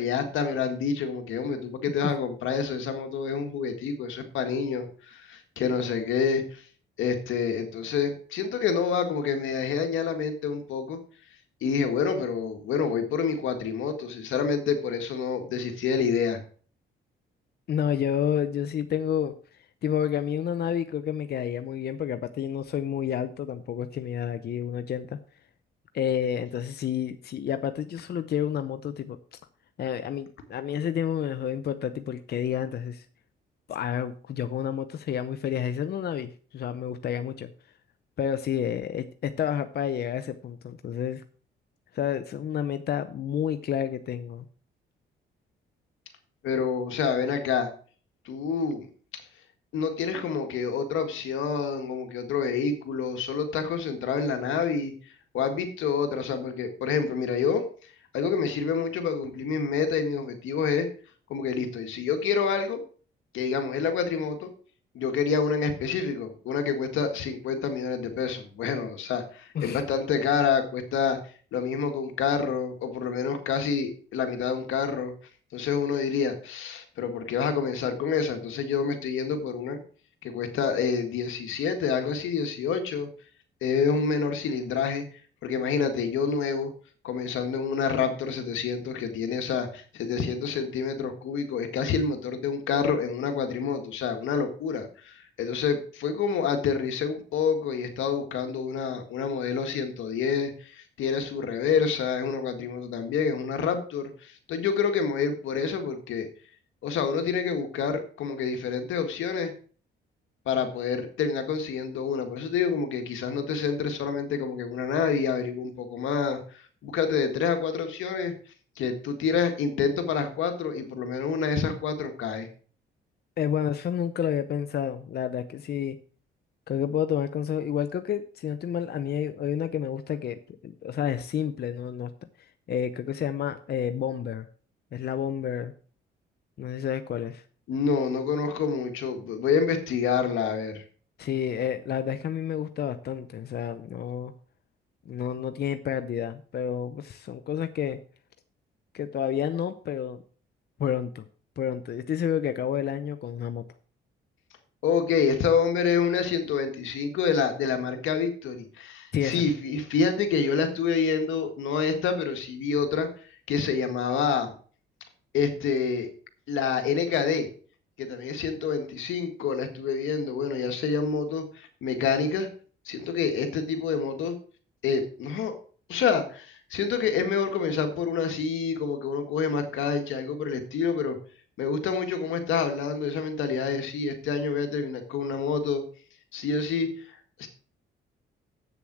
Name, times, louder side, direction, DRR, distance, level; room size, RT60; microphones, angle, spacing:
voice 1, 0.0-6.6 7.0-11.0 11.6-16.4 46.4-47.7 48.2-48.9 49.7-54.9 55.3-57.6 58.1-60.9 61.3-62.8 63.3-64.5 64.9-71.2 71.5-75.1 75.5-79.8 80.2-83.1 83.6-85.0 85.4-86.7 87.0-106.3 106.8-109.5 110.4-118.3 118.8-122.5 137.7-140.8 154.8-163.1 163.5-164.5 165.3-166.1 166.5-167.5 168.0-172.5 172.8-174.3 174.8-175.5 175.9-181.2 181.6-185.8 186.3-187.5, left 6 dB, 80° left, 6 dB, 1.8 m, -27 dB
voice 2, 17.7-25.2 25.9-29.4 29.8-33.1 33.7-37.5 38.2-41.2 41.9-44.5 69.5-69.8 123.4-126.0 126.7-132.1 132.4-134.5 134.9-135.7 136.6-137.4 141.2-144.3 145.1-148.0 148.9-150.2 150.8-151.3 151.6-153.6 159.1-159.4, left 9 dB, 55° left, 10 dB, 0.7 m, -30 dB
7.9 x 6.9 x 6.1 m, 0.42 s
cardioid pair, 90°, 20 cm